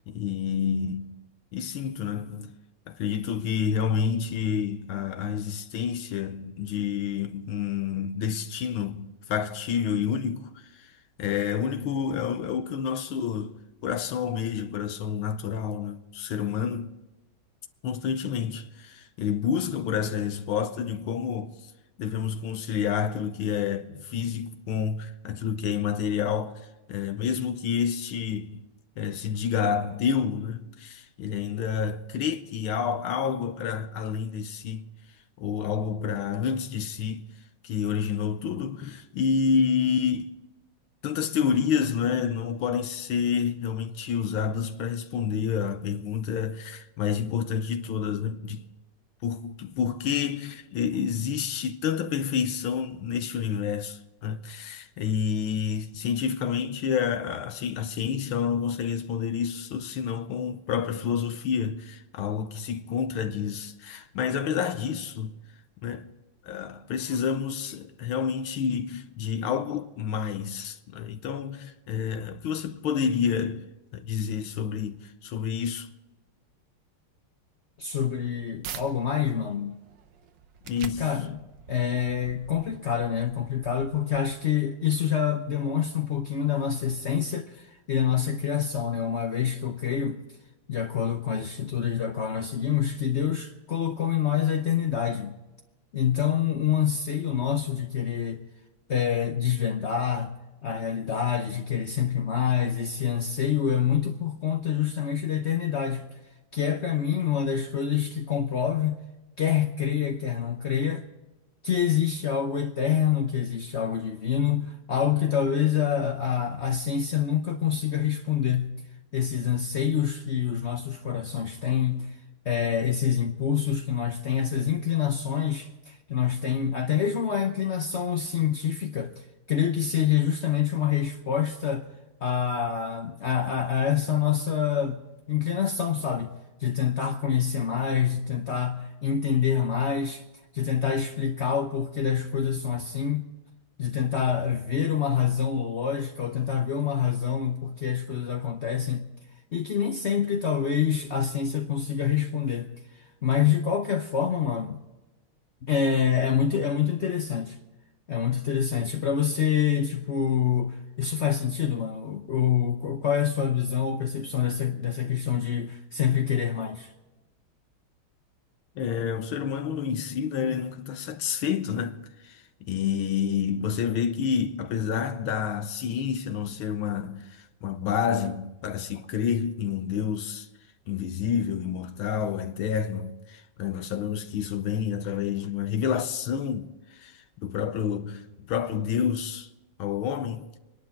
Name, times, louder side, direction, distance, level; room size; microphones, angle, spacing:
voice 1, 0.1-1.2 1.5-2.5 2.9-10.9 11.2-16.9 17.8-21.5 22.0-28.6 29.0-34.9 35.4-37.2 37.6-40.4 41.0-48.6 49.2-65.3 65.8-66.1 66.4-73.6 73.9-75.9 80.7-81.1 168.8-180.5 180.9-189.5 189.8-190.5, left 7 dB, 85° left, 1.6 m, -29 dB
sound 1, 77.7-78.9 79.4-84.7, right 8 dB, 65° right, 1.5 m, -45 dB
voice 2, 77.8-79.8 81.0-90.2 90.7-95.3 95.9-98.4 98.9-100.3 100.6-106.1 106.5-109.0 109.4-111.0 111.6-118.7 119.1-122.2 122.4-131.9 132.2-135.0 135.3-136.3 136.6-140.2 140.5-143.3 143.8-149.1 149.5-154.8 155.6-157.6 158.1-166.9, left 8 dB, 65° left, 0.6 m, -26 dB
25.5 x 11.0 x 4.4 m
omnidirectional pair, 2.3 m